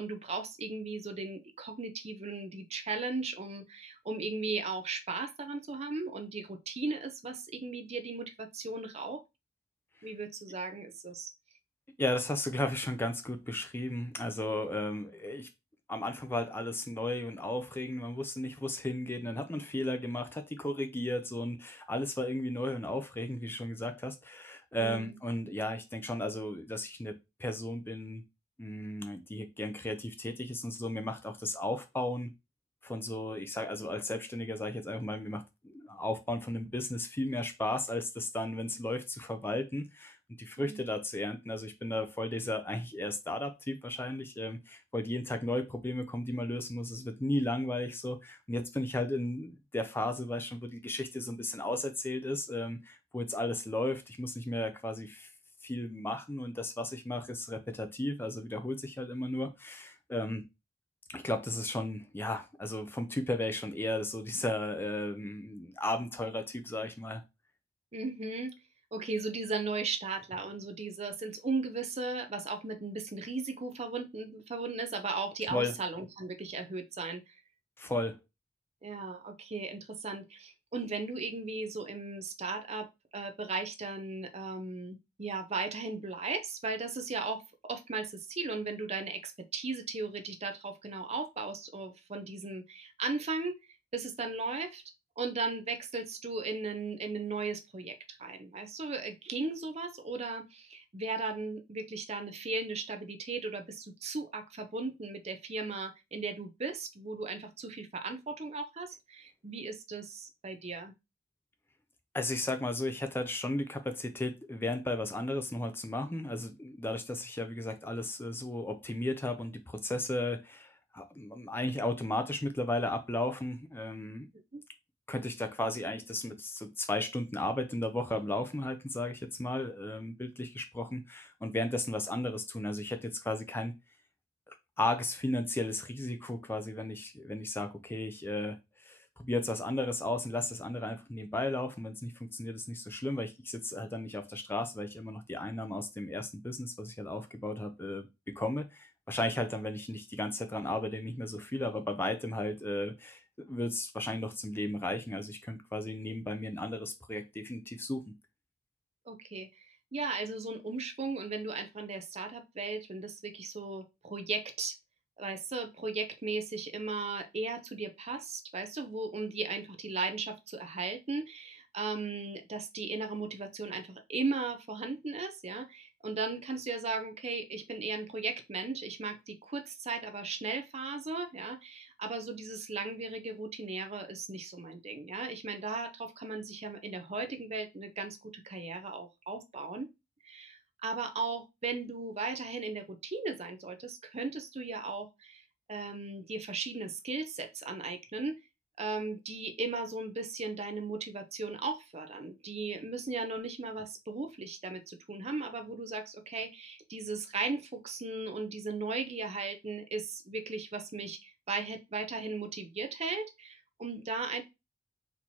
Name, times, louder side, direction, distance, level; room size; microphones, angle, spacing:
voice 1, 0.0-9.2 10.0-11.3 24.8-25.2 40.6-40.8 67.9-68.5 68.9-77.2 78.8-82.9 83.1-93.6 93.9-94.8 95.2-110.9 124.5-124.6 159.1-164.8 165.2-189.9 190.2-198.4 198.8-214.4, right 3 dB, 35° right, 0.6 m, -37 dB
voice 2, 12.0-15.5 15.9-28.2 28.6-32.3 32.8-55.3 55.6-60.4 61.1-67.2 75.5-75.7 77.8-78.2 112.1-124.3 125.1-133.7 134.5-148.1 148.4-158.0, left 1 dB, 10° left, 0.5 m, -35 dB
4.4 x 3.0 x 4.1 m
head